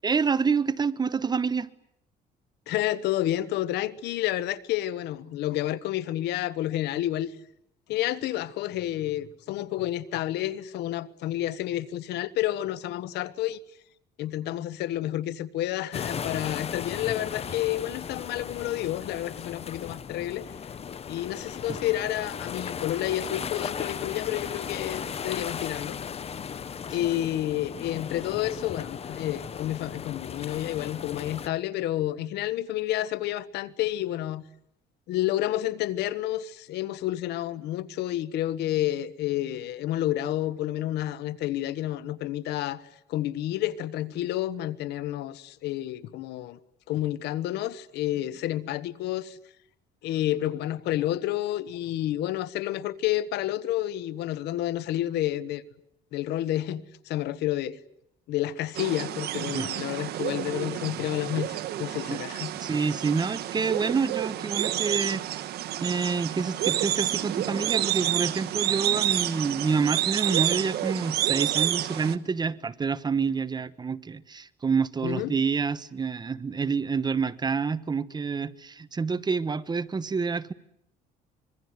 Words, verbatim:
Eh, Rodrigo, ¿qué tal? ¿Cómo está tu familia? Todo bien, todo tranqui. La verdad es que, bueno, lo que abarco mi familia por lo general igual tiene alto y bajo. Eh, somos un poco inestables, somos una familia semidisfuncional, pero nos amamos harto y intentamos hacer lo mejor que se pueda para estar bien. La verdad es que igual no es tan malo como lo digo, la verdad es que suena un poquito más terrible. Y no sé si considerar a, a mi polola y a su hijo dentro de mi familia, pero yo creo que debería considerarlo. Y, y entre todo eso, bueno, eh, con mi, fa- con mi novia igual un poco más inestable, pero en general mi familia se apoya bastante y bueno, logramos entendernos, hemos evolucionado mucho y creo que eh, hemos logrado por lo menos una, una estabilidad que no- nos permita convivir, estar tranquilos, mantenernos eh, como comunicándonos, eh, ser empáticos, eh, preocuparnos por el otro y bueno, hacer lo mejor que para el otro y bueno, tratando de no salir de, de- del rol de, o sea, me refiero de, de las casillas, porque bueno, la verdad es que igual de repente nos tiramos las manchas, no sé qué acá. Sí, sí, no, es que bueno, yo qué bueno que, eh, que, estés- que estés así con tu familia, porque por ejemplo yo a mi, mi mamá tiene un novio ya como seis años y realmente ya es parte de la familia, ya como que comemos todos los Ujú. días, eh, él, él duerme acá, como que siento que igual puedes considerar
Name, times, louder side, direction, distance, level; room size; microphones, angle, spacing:
voice 1, 0.0-1.7 59.5-59.7 62.1-62.2 62.6-65.5 65.8-80.5, right 5 dB, 25° right, 1.1 m, -28 dB
voice 2, 2.7-7.3 7.9-13.6 14.2-20.5 21.1-26.0 26.9-34.4 35.1-46.6 46.9-49.4 50.0-55.6 56.1-57.8 58.3-62.5 75.0-75.4, left 13 dB, 80° left, 1.2 m, -30 dB
sound 1, 15.9-31.5, left 7 dB, 35° left, 1.0 m, -36 dB
sound 2, 58.8-72.2, right 13 dB, 70° right, 1.4 m, -29 dB
25.5 x 22.5 x 9.5 m
cardioid pair, 110°, 17 cm